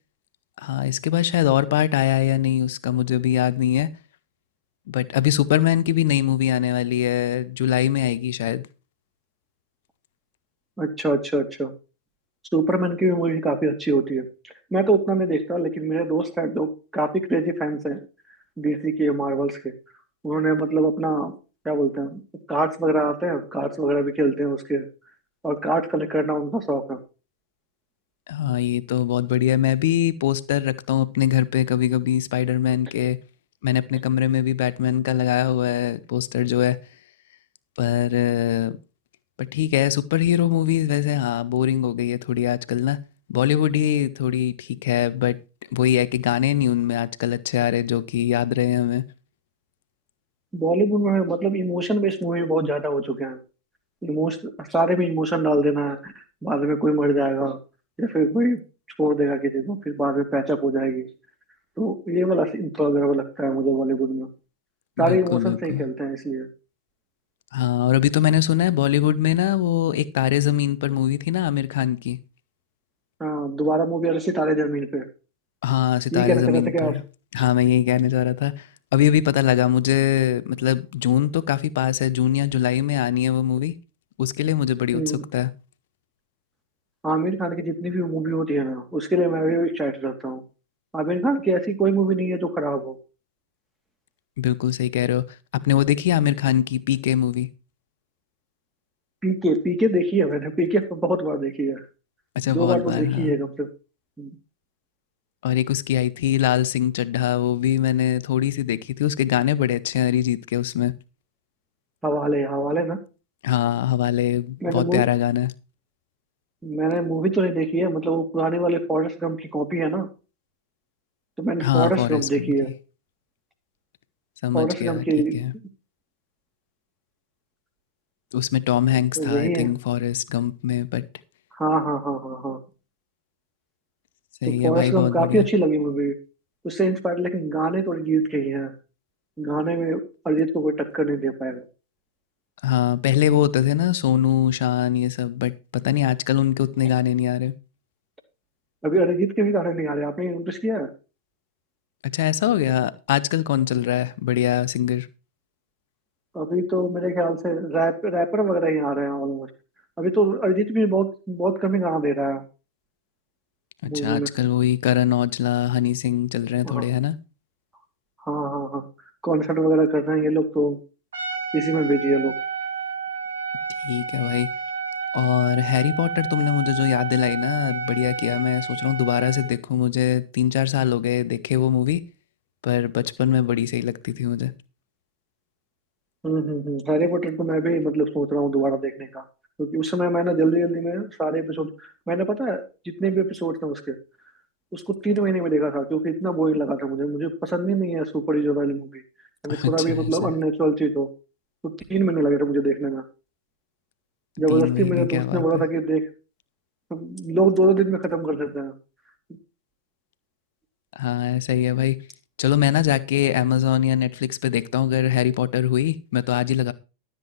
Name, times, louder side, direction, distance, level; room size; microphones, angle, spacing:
voice 1, 0.6-3.9 4.9-8.7 28.3-33.2 33.6-36.8 37.8-38.8 39.4-43.0 43.3-45.4 45.7-49.0 65.0-65.9 67.5-72.2 75.6-77.0 77.3-83.7 84.2-85.5 94.4-95.2 95.6-97.5 102.3-103.4 105.4-110.9 113.4-115.5 121.6-122.5 124.4-125.0 125.3-125.5 128.3-131.0 134.4-135.5 142.6-147.5 152.1-155.1 163.8-167.2 173.8-174.5 175.1-182.0 182.6-184.5 199.5-200.3 204.5-205.6 211.0-212.0 212.4-216.7, left 12 dB, 55° left, 0.9 m, -22 dB
voice 2, 10.8-11.7 12.5-18.0 18.6-19.7 20.2-21.3 21.6-22.2 22.5-24.9 25.4-27.0 50.5-53.4 54.0-57.6 58.0-58.6 59.0-61.1 61.8-64.3 65.0-66.5 73.2-75.1 76.1-77.0 84.9-85.2 87.0-90.4 90.9-93.0 99.2-101.8 102.5-103.7 104.2-104.3 112.0-113.0 114.6-115.0 116.6-120.1 121.4-122.7 124.5-125.4 129.2-129.7 131.5-132.6 134.5-136.1 136.6-138.7 139.4-141.6 148.8-150.9 156.3-159.5 160.0-162.4 163.8-164.3 166.6-166.8 168.3-168.8 169.2-170.8 171.5-172.3 186.2-189.2 189.6-191.7 192.1-194.0 194.7-199.0 199.4-201.1 201.6-203.0 204.4-206.0 206.9-208.7, right 2 dB, 10° right, 2.5 m, -23 dB
Trumpet, 171.1-179.5, right 6 dB, 70° right, 2.9 m, -30 dB
13.0 x 7.8 x 4.6 m
figure-of-eight pair, 90°, 0 cm